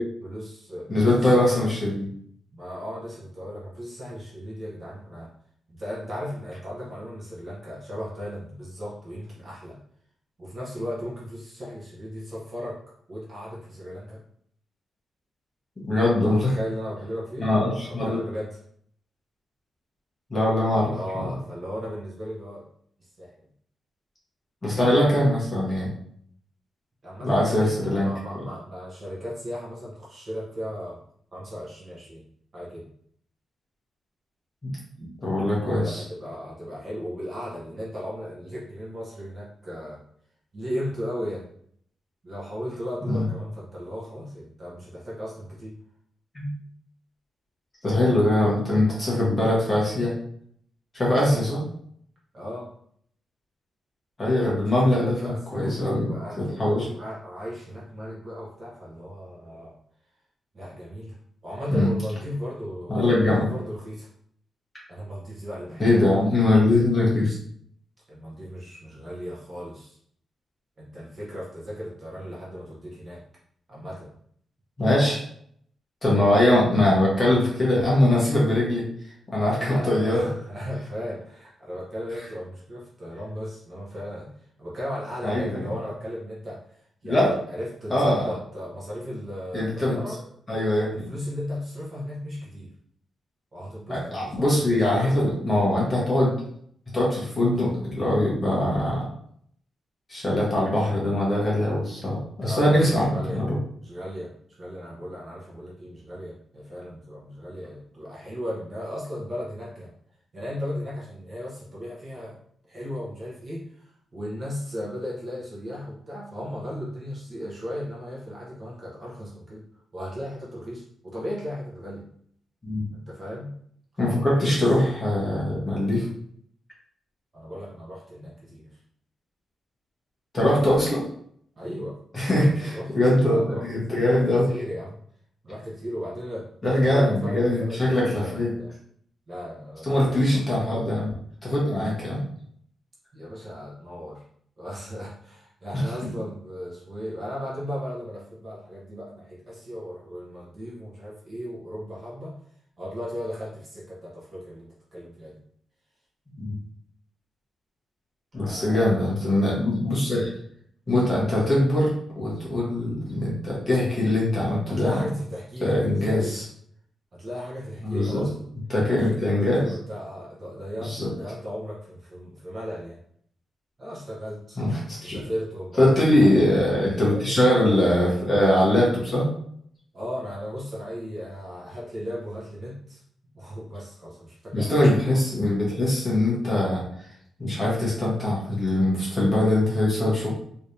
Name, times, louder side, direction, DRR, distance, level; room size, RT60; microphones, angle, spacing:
voice 1, 0.2-1.7 2.5-5.3 5.7-9.8 10.4-14.2 16.2-17.5 17.8-18.6 20.7-22.7 23.0-23.3 27.0-31.0 31.3-32.2 32.5-32.9 35.0-35.1 35.6-40.0 40.5-41.5 42.2-45.7 52.3-52.7 54.8-59.7 60.5-61.2 61.4-64.1 64.9-66.3 68.1-70.0 70.8-73.2 73.7-74.1 79.6-90.2 90.9-92.7 93.5-95.2 102.4-103.4 103.8-104.3 104.6-109.9 110.3-112.4 112.7-119.6 119.9-122.1 122.9-123.5 124.5-124.7 127.3-128.8 131.6-132.9 133.3-135.0 135.4-136.5 136.7-138.7 139.3-140.4 143.1-144.2 144.6-152.3 152.8-155.4 158.3-159.0 164.7-166.4 167.1-168.3 168.9-173.0 173.8-174.6 175.0-176.4 177.1-177.7 179.9-183.0 183.3-184.9, equal, 30° right, -5 dB, 0.9 m, -36 dB
voice 2, 0.9-2.1 15.9-16.5 17.4-18.2 20.3-20.9 24.6-25.9 27.2-28.1 35.2-36.0 43.0-43.3 46.3-46.5 47.8-50.1 50.9-51.6 54.2-56.8 61.7-61.9 62.9-63.5 65.8-67.4 74.8-75.2 76.0-78.9 79.3-80.3 85.2-85.6 87.0-87.3 87.9-88.3 89.5-90.0 90.5-91.1 93.9-96.3 96.9-99.0 100.1-103.6 122.6-122.9 124.0-126.1 130.3-131.0 132.1-134.4 136.6-138.5 139.8-141.1 141.4-142.2 156.4-156.5 158.3-160.3 160.9-164.9 165.6-166.4 167.8-168.3 168.7-169.6 170.8-171.1 174.6-175.2 175.8-179.3 184.5-186.8 187.4-190.3, left 1 dB, 20° left, -6 dB, 1.2 m, -22 dB
3.3 x 3.2 x 2.7 m, 0.65 s
wide cardioid pair, 180°, 0 cm